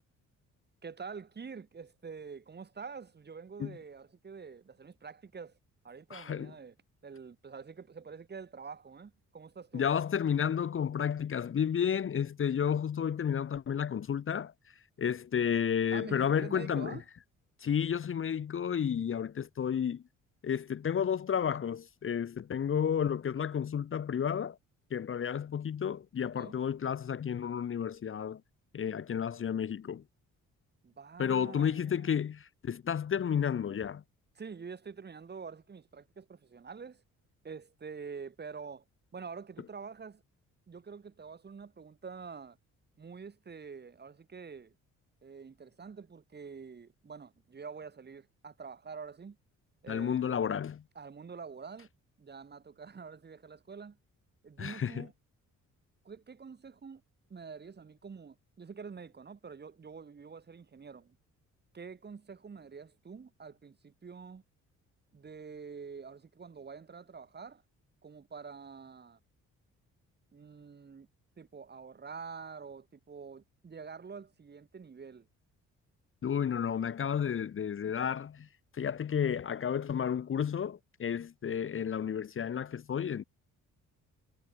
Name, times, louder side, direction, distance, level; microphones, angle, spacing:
voice 1, 0.8-5.6 5.8-6.7 7.0-9.8 15.9-17.0 26.4-26.6 30.8-32.2 34.4-37.0 37.4-38.8 39.1-40.2 40.7-42.6 43.0-44.7 45.2-49.4 49.8-50.6 51.0-51.9 52.2-54.0 54.4-55.1 56.0-57.0 57.3-61.2 61.7-64.4 65.1-67.6 68.0-69.2 70.3-71.1 71.4-75.3, right 5 dB, 35° right, 2.4 m, -46 dB
voice 2, 6.1-6.5 9.7-14.5 15.0-17.0 17.6-20.0 20.4-24.6 24.9-28.4 28.7-30.0 31.2-34.0 49.9-50.8 54.6-55.1 76.2-78.5 78.7-83.2, left 8 dB, 45° left, 1.1 m, -31 dB
cardioid pair, 90°, 30 cm